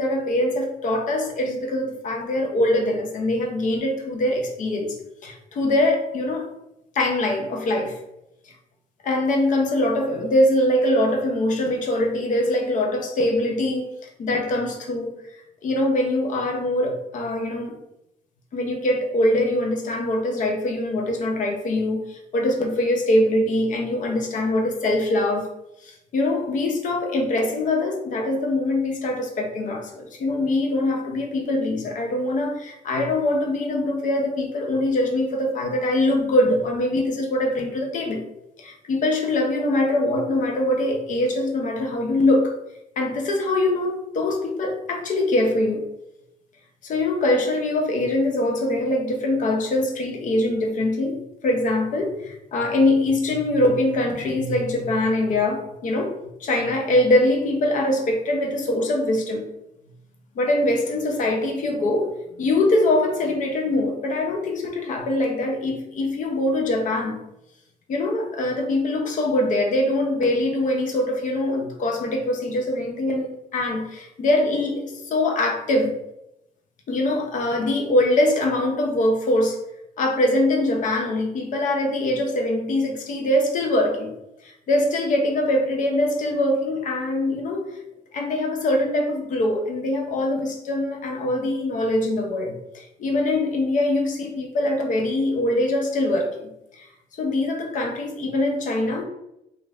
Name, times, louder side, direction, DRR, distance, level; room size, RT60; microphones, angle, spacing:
voice 1, 0.0-4.9 5.2-6.5 6.9-8.0 9.0-13.9 14.2-15.1 15.6-17.8 18.5-25.5 25.8-38.2 38.6-42.5 43.0-45.8 46.8-56.1 56.4-59.5 60.4-67.2 67.9-75.9 76.9-79.6 80.0-84.1 84.4-87.7 88.1-96.5 96.8-96.9 97.2-99.0, left 1 dB, 60° left, 2 dB, 0.6 m, -23 dB
2.5 x 2.5 x 3.2 m, 0.85 s
cardioid pair, 130°, 15 cm